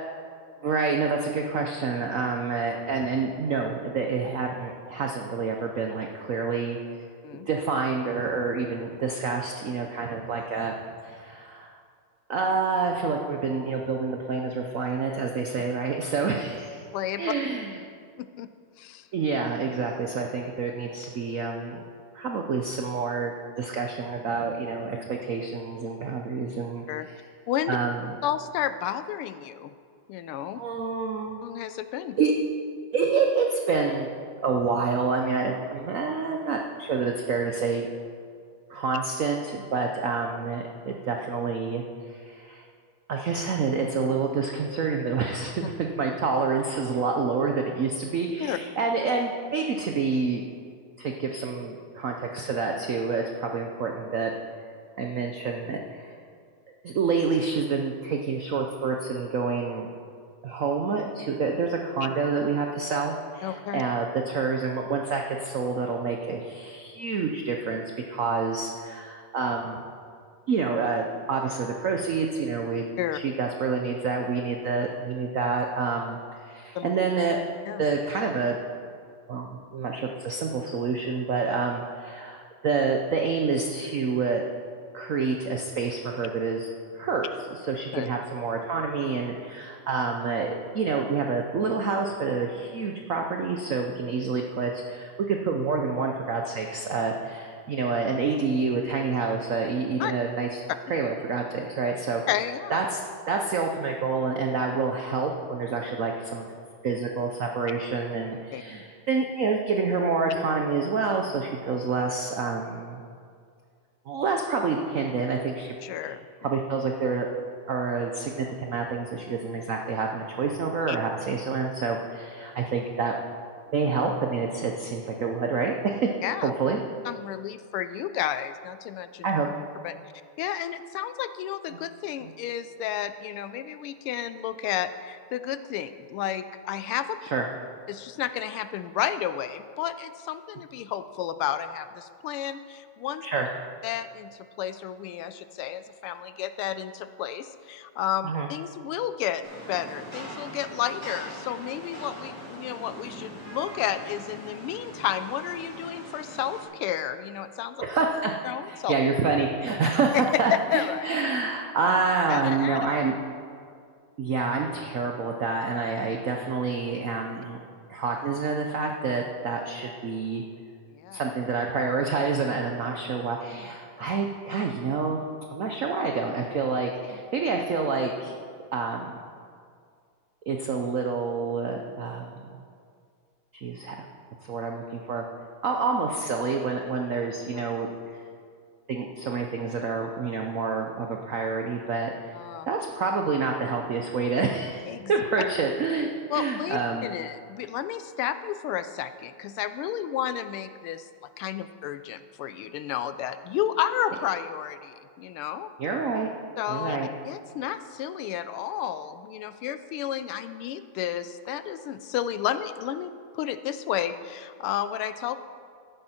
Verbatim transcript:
Right. No, that's a good question. Um, and and no, that it had hasn't really ever been like clearly defined or, or even discussed. You know, kind of like a. Uh, I feel like we've been, you know, building the plane as we're flying it, as they say, right? So, Right. yeah, exactly. So I think there needs to be um, probably some more discussion about, you know, expectations and boundaries and Sure. When did it um, all start bothering you? You know? How long has it been? It, it, it's been a while. I mean, I, I'm not sure that it's fair to say constant, but um, it, it definitely, like I said, it, it's a little disconcerting that my, my tolerance is a lot lower than it used to be, Sure. and and maybe to be to give some context to that too, it's probably important that I mention that lately she's been taking short spurts and going home to the, there's a condo that we have to sell, Okay. uh, that's hers, and once that gets sold, it'll make a huge difference because, um, you know, uh, obviously the proceeds, you know, we Sure. she desperately needs that, we need the we need that, um, The and then the, yeah. the kind of a, well, I'm not sure if it's a simple solution, but um, the the aim is to uh, create a space for her that is hers, so she can Right. have some more autonomy. And um, uh, you know, we have a little house but a huge property, so we can easily put we could put more than one, for God's sakes. Uh, you know, a, an A D U, a tiny house, uh, e- even Right. a nice trailer, for God's sakes, right? So Okay. Yeah. that's that's the ultimate goal, and, and that will help when there's actually like some physical separation, and Okay. then you know giving her more autonomy as well, so she feels less um, less probably pinned in. I think she Sure. probably feels like there are a significant amount of things that she doesn't exactly have a choice over or have a say so in. So I think that may help. I mean, it's it seems like it would, right? Yeah. Hopefully, Some relief for you guys, not to mention I hope. her, but yeah, and it sounds like, you know, the good thing is that, you know, maybe we can look at the good thing. Like, I have a Sure. it's just not going to happen right away, but it's something to be hopeful about. I have this plan. Once Sure. that into place, or we, I should say, as a family, get that into place, um, Mhm. things will get better. Things will get lighter. So maybe what we, you know, what we should look at is in the meantime, what are you doing for self care? You know, it sounds like your own self. Yeah, you're funny. Right. Gotta Ah, no, ask. I'm yeah, I'm terrible at that, and I, I definitely am cognizant of the fact that that should be Yeah. something that I prioritize, and, and I'm not sure why. I, God, you know, I'm not sure why I don't. I feel like maybe I feel like um, it's a little, uh, um, geez, what's the word I'm looking for? Al- Almost silly when when there's you know thing, so many things that are you know more of a priority, but Uh, that's probably not the healthiest way to, to exactly. approach Well, it. wait a Um, minute. But let me stop you for a second because I really want to make this like kind of urgent for you to know that you are a priority, you know? you're right. You're So right. it's not silly at all. You know, if you're feeling I need this, that isn't silly. Let me let me put it this way. Uh, what I tell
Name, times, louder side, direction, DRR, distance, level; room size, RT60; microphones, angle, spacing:
voice 1, 0.6-6.8 7.5-10.7 11.0-11.7 12.3-16.8 17.2-17.8 19.1-21.8 22.1-27.2 27.7-28.2 30.6-31.4 32.2-32.3 32.9-34.1 34.4-37.9 38.7-41.8 42.1-42.6 43.1-50.4 51.0-54.3 55.0-56.1 56.8-59.9 60.4-69.8 70.5-72.8 73.1-77.4 77.8-78.6 79.3-84.4 84.9-86.7 86.9-100.6 100.9-102.2 102.7-103.0 103.3-106.5 106.8-113.0 114.1-115.8 116.0-116.1 116.4-117.3 117.7-123.2 123.7-126.1 126.4-126.8 129.2-129.5 131.7-131.8 132.2-132.3 137.3-137.4 143.2-143.5 148.2-148.5 157.8-158.3 158.6-163.1 164.2-167.6 167.9-170.4 171.1-175.2 175.5-178.4 178.7-179.2 180.5-182.6 183.5-184.0 184.5-185.2 185.6-187.9 188.9-192.3 192.7-197.1 205.8-206.3 206.7-207.1, right 4 dB, 85° right, 3 dB, 0.7 m, -28 dB
voice 2, 18.2-18.5 18.8-19.1 26.9-27.1 27.5-27.8 28.2-29.7 30.1-30.6 31.4-32.2 48.4-48.6 63.4-63.8 73.0-73.2 76.7-76.9 77.7-77.8 87.9-88.1 100.0-100.1 102.3-102.8 108.5-108.6 115.8-116.3 120.9-121.0 126.2-126.5 127.0-129.3 129.8-130.0 130.4-137.2 137.9-143.3 143.8-144.3 144.6-157.8 158.4-158.9 160.1-160.4 160.7-161.1 162.3-162.8 170.9-171.2 174.0-174.1 187.6-187.7 192.3-192.7 194.9-195.1 196.3-201.1 201.4-205.7 206.6-207.0 207.2-215.4, left 11 dB, 90° left, 12 dB, 1.5 m, -31 dB
Rain, 149.4-156.6, equal, 10° left, 3.8 m, -41 dB
13.5 x 10.5 x 4.3 m, 2.2 s
omnidirectional pair, 2.4 m